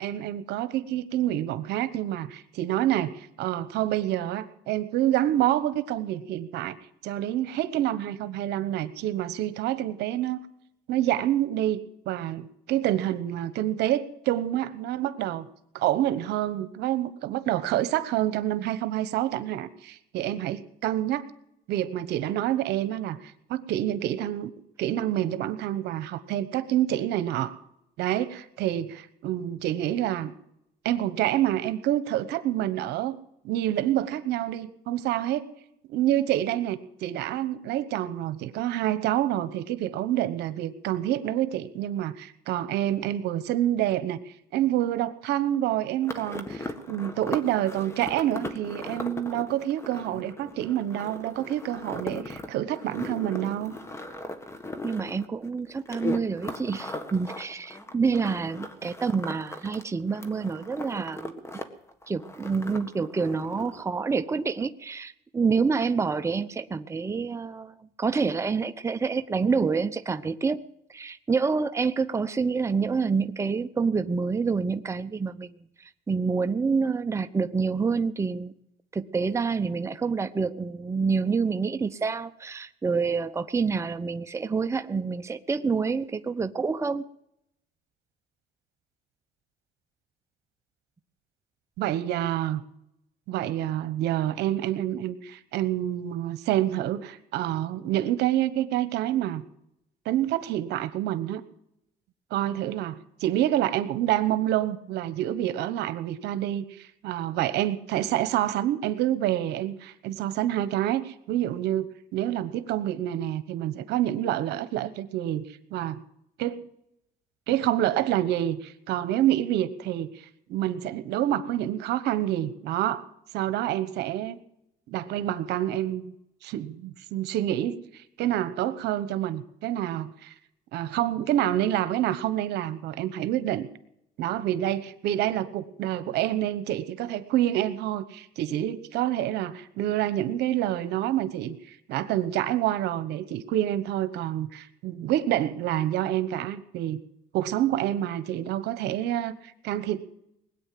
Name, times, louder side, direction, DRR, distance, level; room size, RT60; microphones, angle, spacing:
voice 1, 0.0-6.8 7.0-10.5 10.9-11.8 12.1-15.5 15.7-21.3 21.7-24.5 24.8-27.6 28.0-30.3 30.8-33.2 33.4-35.5 35.9-44.2 44.5-53.7 91.8-92.6 93.3-99.4 100.0-101.4 102.3-115.4 115.7-116.0 116.4-116.6 117.5-120.1 120.5-123.0 123.3-124.4 124.9-126.1 126.4-130.3 130.7-133.7 134.2-147.0 147.3-150.0, right 12 dB, 85° right, 13 dB, 1.1 m, -27 dB
stressed balloon, 46.0-59.8 60.1-61.6 61.9-63.8, left 2 dB, 15° left, 1.6 m, -38 dB
voice 2, 54.8-61.4 62.1-70.6 70.9-78.5 78.9-87.0, right 5 dB, 15° right, 9 dB, 0.7 m, -27 dB
20.5 x 9.1 x 7.7 m, 0.79 s
cardioid pair, 110°, 17 cm